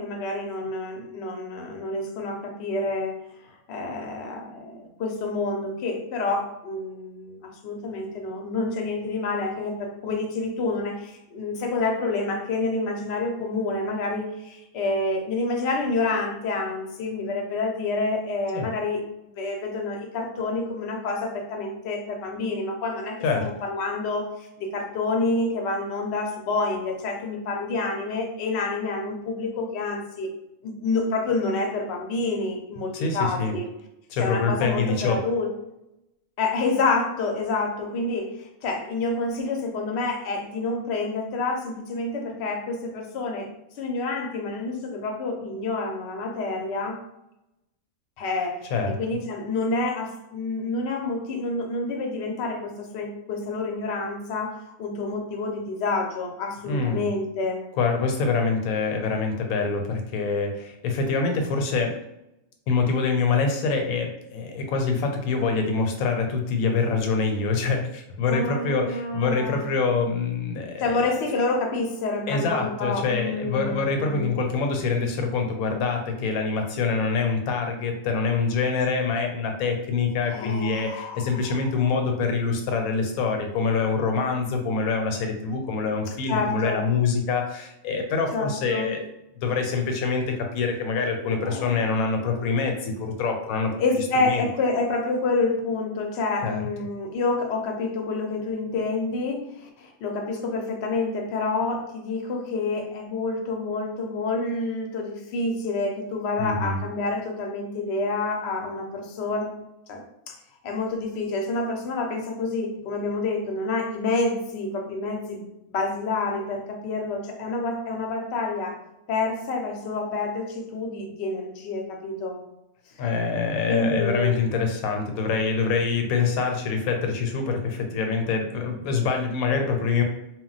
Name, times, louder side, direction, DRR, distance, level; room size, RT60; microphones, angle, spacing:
voice 1, 0.0-3.2 3.4-19.0 19.4-30.3 30.6-33.6 34.2-35.5 36.4-43.5 43.8-47.0 48.2-48.6 49.0-57.6 68.3-69.7 70.8-74.3 80.3-81.5 86.1-86.8 88.3-88.9 91.4-92.1 93.8-109.5 109.9-110.3 110.6-118.8 119.1-122.4 123.7-124.4, left 3 dB, 60° left, 2 dB, 0.7 m, -28 dB
voice 2, 32.9-33.6 34.1-35.2 48.7-48.9 56.6-57.1 57.7-62.0 62.7-71.1 72.3-89.1 89.4-93.8 94.2-94.5 96.4-96.6 106.4-106.8 123.0-130.0, left 4 dB, 90° left, 4 dB, 1.0 m, -25 dB
2.2 x 2.1 x 3.8 m, 0.86 s
omnidirectional pair, 1.4 m